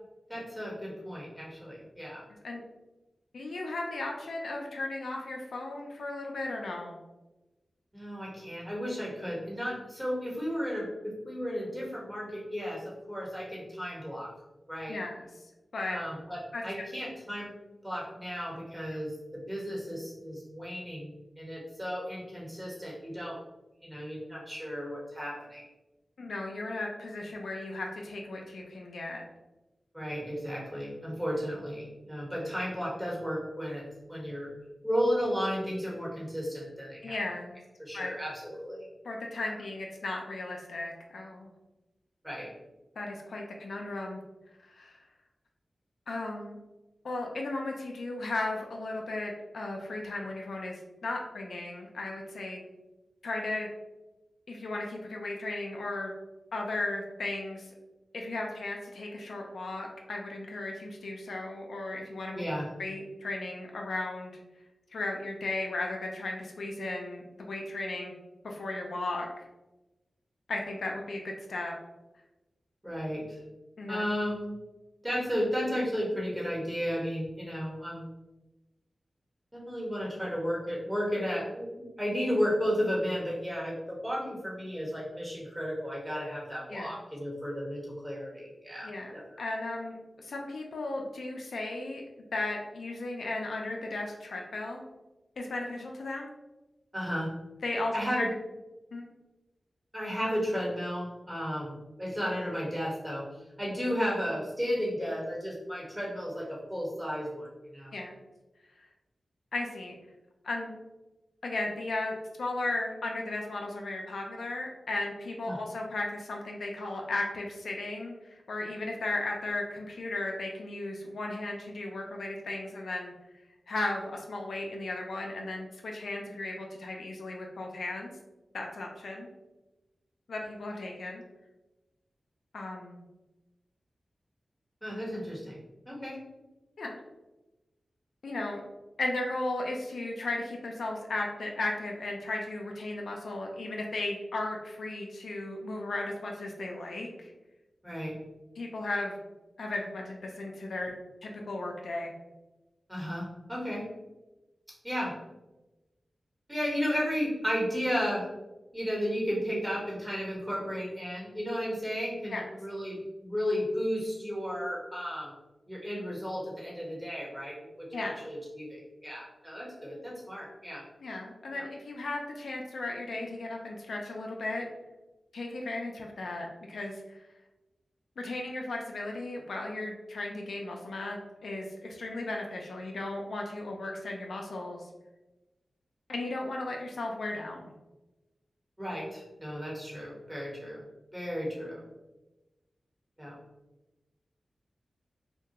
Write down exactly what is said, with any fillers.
That's a good point, actually. Yeah. And do you have the option of turning off your phone for a little bit or no? No, I can't. I wish I could. Not so if we were in a if we were in a different market, yes, of course I can time block, right? Yes, but Um, but that's I just can't time block now because the business is is waning and it's so inconsistent. You don't, you know, you're not sure what's happening. no, you're in a position where you have to take what you can get. Right, exactly. Unfortunately, uh, but time block does work when it's when you're rolling along and things are more consistent than they have been. Yes, For but sure, absolutely. for the time being, it's not realistic. Oh, Right. that is quite the conundrum. Um, well, in the moments you do have a little bit of free time when your phone is not ringing, I would say try to, if you want to keep with your weight training or other things, if you have a chance to take a short walk, I would encourage you to do so. Or if you want to move Yeah. weight training around throughout your day rather than trying to squeeze in the weight training before your walk, I think that would be a good step. Right. And then, Um, that's a that's actually a pretty good idea. I mean, you know, um, definitely want to try to work it work it at. I need to work both of them in, but yeah, I, the walking for me is like mission critical. I got to have that yeah. walk, you know, for the mental clarity. Yeah, Yeah. definitely. And um some people do say that using an under the desk treadmill is beneficial to them. Uh huh. They I also have heard mm, I have a treadmill. Um, it's not under my desk though. I do have a standing desk. I just my treadmill is like a full size one. You know. yeah, I see. Um again, the uh, smaller under the desk models are very popular and people Uh, also practice something they call active sitting, or even if they're at their computer, they can use one hand to do work related things and then have a small weight in the other one and then switch hands if you're able to type easily with both hands. That's an option that people have taken. Um, oh, that's interesting. Okay. yeah, you know, and their goal is to try to keep themselves acti- active and try to retain the muscle, even if they aren't free to move around as much as they like. Right. People have have implemented this into their typical workday. Uh huh. Okay. Yeah. Yeah, you know, every idea, you know, that you can pick up and kind of incorporate in, you know what I'm saying, can Yes, really, really boost your um your end result at the end of the day, right? What you're yeah, actually achieving. Yeah. No, that's good. That's smart. Yeah. yeah. And then Yeah. if you have the chance throughout your day to get up and stretch a little bit, take advantage of that because retaining your flexibility while you're trying to gain muscle mass is extremely beneficial. You don't want to overextend your muscles and you don't want to let yourself wear down. Right. No, that's true. Very true. Very true. Yeah.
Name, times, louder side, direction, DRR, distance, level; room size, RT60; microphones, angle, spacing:
voice 1, 0.3-2.2 7.9-14.3 14.7-14.9 15.9-17.5 17.8-23.4 23.8-25.6 29.9-34.5 34.8-37.2 37.8-38.8 42.2-42.5 62.3-62.7 72.8-73.4 73.9-74.5 75.0-78.0 79.5-89.4 96.9-97.3 97.9-98.3 99.9-103.2 103.6-107.5 107.7-107.9 115.5-115.6 134.8-136.2 147.8-148.2 152.9-153.9 154.8-155.1 156.5-158.2 158.7-165.3 165.7-170.8 171.5-171.7 188.8-190.8 191.1-191.8 193.2-193.4, equal, 10° right, -4 dB, 1.1 m, -34 dB
voice 2, 3.3-7.0 14.9-15.3 15.7-16.0 16.5-16.6 26.2-29.2 37.0-37.6 37.9-38.1 39.0-41.5 43.0-44.2 44.6-45.0 46.1-46.6 47.0-52.6 53.2-53.7 54.5-56.1 56.5-57.7 58.1-62.4 62.8-64.3 64.9-68.1 68.4-69.3 70.5-71.7 73.8-74.0 86.7-86.9 88.8-89.1 89.4-92.0 92.3-94.8 95.4-96.3 97.6-98.2 98.9-99.1 107.9-108.1 108.8-108.9 109.5-109.9 110.4-110.8 111.4-123.1 123.7-128.1 128.5-129.3 130.3-131.2 132.5-133.0 136.8-137.0 138.2-138.6 139.0-147.3 148.6-149.2 149.6-150.9 151.2-152.1 162.3-162.4 167.9-168.1 171.0-174.7 175.3-177.2 178.2-184.8 186.1-187.7, left 2 dB, 85° left, 1 dB, 0.3 m, -35 dB
2.2 x 2.1 x 2.8 m, 1.0 s
cardioid pair, 40°, 0 cm